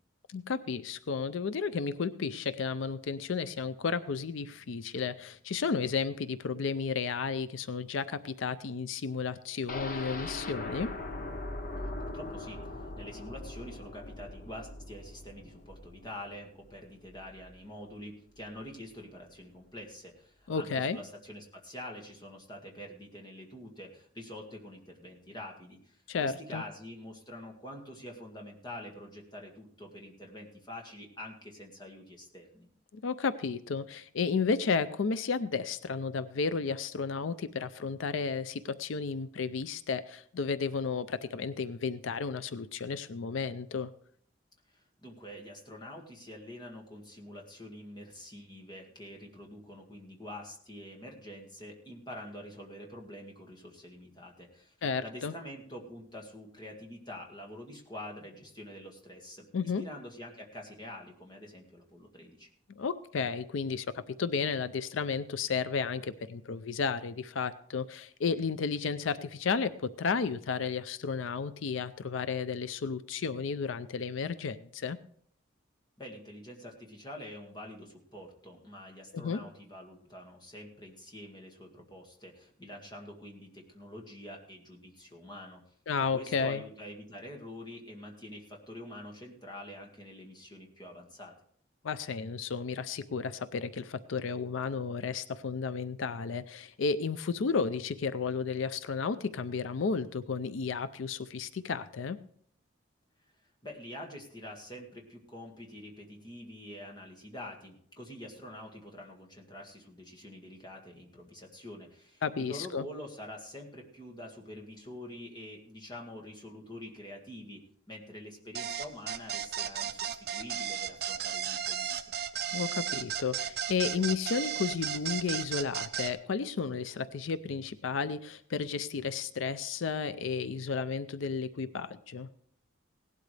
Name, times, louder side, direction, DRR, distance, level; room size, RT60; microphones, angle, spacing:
voice 1, 0.3-10.9 20.5-21.0 26.1-26.6 32.9-43.9 54.8-55.3 59.5-59.8 62.7-75.0 79.1-79.4 85.9-86.6 91.8-102.2 112.2-112.8 122.5-132.3, left 5 dB, 85° left, 14 dB, 0.5 m, -33 dB
sound 1, 9.7-17.6 17.9-18.0 18.4-18.5, left 2 dB, 45° left, 0.9 m, -41 dB
voice 2, 12.0-32.7 44.7-54.7 55.0-62.5 76.0-85.6 86.1-91.3 103.6-117.6 117.9-122.0, left 1 dB, 20° left, 0 dB, 1.9 m, -46 dB
sound 2, 118.5-126.1, right 8 dB, 55° right, 0.7 m, -34 dB
17.5 x 12.0 x 3.3 m, 0.64 s
head